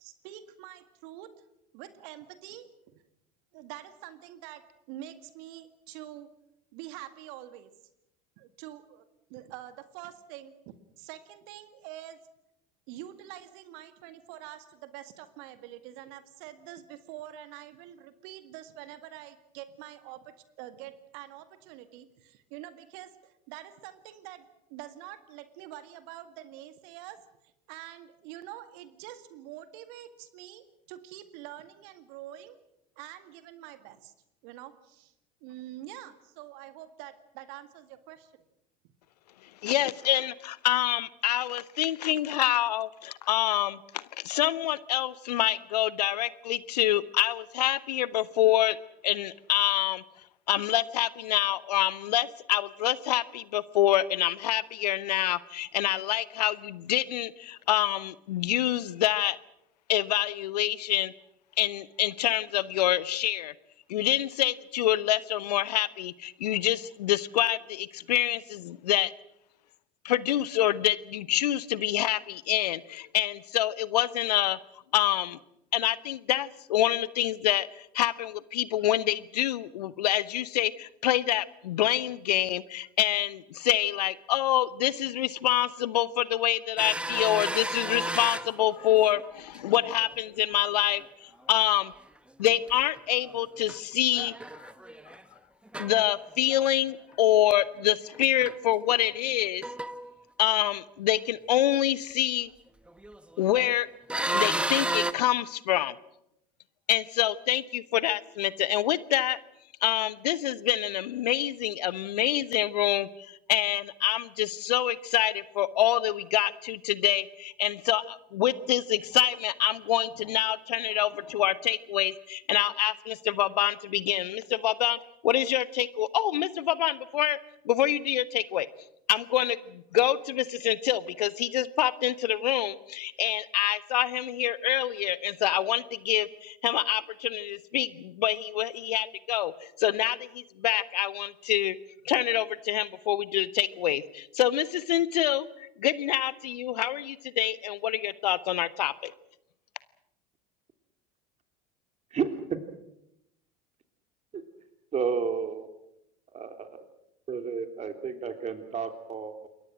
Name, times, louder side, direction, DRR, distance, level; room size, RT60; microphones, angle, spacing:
voice 1, 0.0-1.3 1.7-3.0 3.5-6.3 6.7-7.7 8.4-9.0 9.3-12.3 12.9-27.2 27.7-32.6 33.0-34.1 34.4-35.1 35.4-38.4, right 13 dB, 60° right, 11 dB, 2.0 m, -46 dB
voice 2, 39.6-48.8 49.0-50.0 50.5-59.4 59.9-61.1 61.6-63.5 63.9-69.1 70.0-74.6 74.9-75.4 75.7-77.7 77.9-91.9 92.4-94.3 95.8-99.6 100.4-102.5 103.4-103.9 104.3-105.9 106.9-109.4 109.8-127.4 127.6-128.7 129.1-139.5 139.8-141.8 142.0-149.1, left 13 dB, 75° left, 19 dB, 0.9 m, -26 dB
sound 1, 86.8-89.3 89.5-90.1 90.5-90.7 92.7-93.8 94.1-95.2 95.7-96.7 97.6-97.7 98.1-98.2 98.4-98.6 98.9-99.3 99.6-100.1 102.9-103.6 104.1-105.1, right 1 dB, 5° right, 1.2 m, -32 dB
voice 3, 152.1-152.6 154.3-154.4 154.9-155.7 156.3-156.8 157.3-159.5, right 6 dB, 35° right, 7 dB, 3.4 m, -31 dB
28.0 x 22.5 x 6.3 m, 0.81 s
figure-of-eight pair, 75°, 21 cm